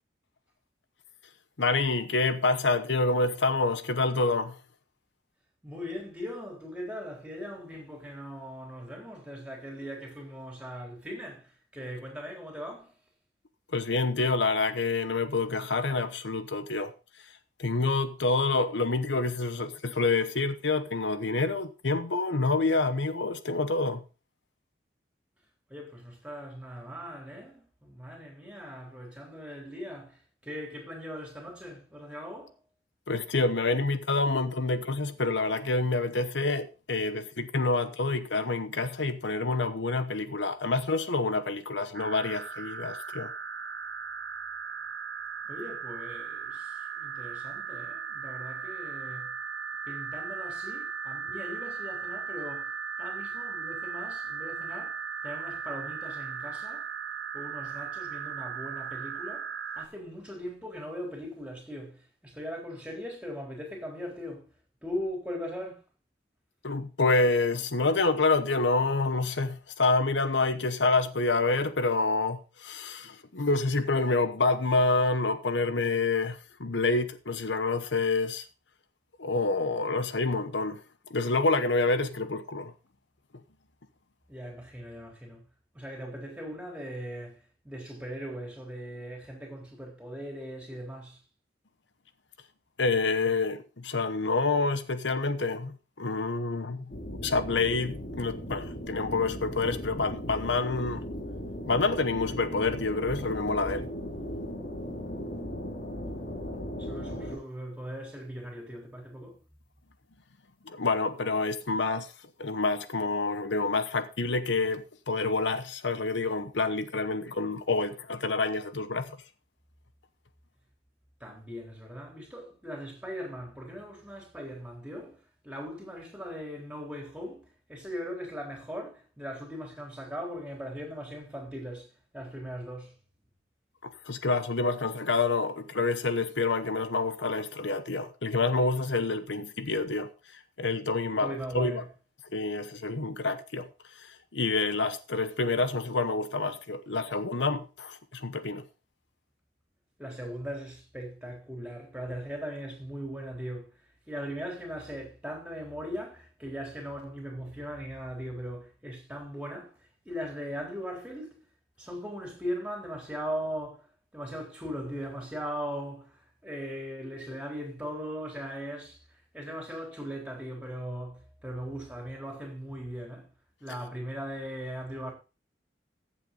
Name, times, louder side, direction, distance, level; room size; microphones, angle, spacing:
voice 1, 1.6-4.6 13.7-16.9 17.6-24.0 33.1-43.3 66.6-78.5 79.2-80.8 81.1-82.7 92.8-96.9 97.2-101.0 101.7-103.9 110.7-112.1 112.4-119.2 133.8-141.8 142.3-143.7 144.0-148.6, left 3 dB, 85° left, 1.0 m, -28 dB
voice 2, 5.6-11.5 11.7-12.9 25.7-30.1 30.4-32.5 45.5-49.3 49.8-52.7 53.0-55.0 55.2-56.9 57.3-59.5 59.8-64.5 64.8-65.8 84.3-85.4 85.7-87.4 87.6-91.2 106.8-109.4 121.2-125.2 125.4-131.9 132.1-132.9 141.2-141.9 150.0-153.7 154.1-159.7 160.1-161.3 161.8-163.9 164.1-169.0 169.3-173.3 173.6-175.1, equal, 5° right, 3.8 m, -39 dB
sound 1, 41.9-59.9, right 6 dB, 80° right, 1.4 m, -37 dB
sound 2, 96.9-107.4, equal, 50° left, 2.6 m, -37 dB
14.5 x 7.6 x 4.0 m
head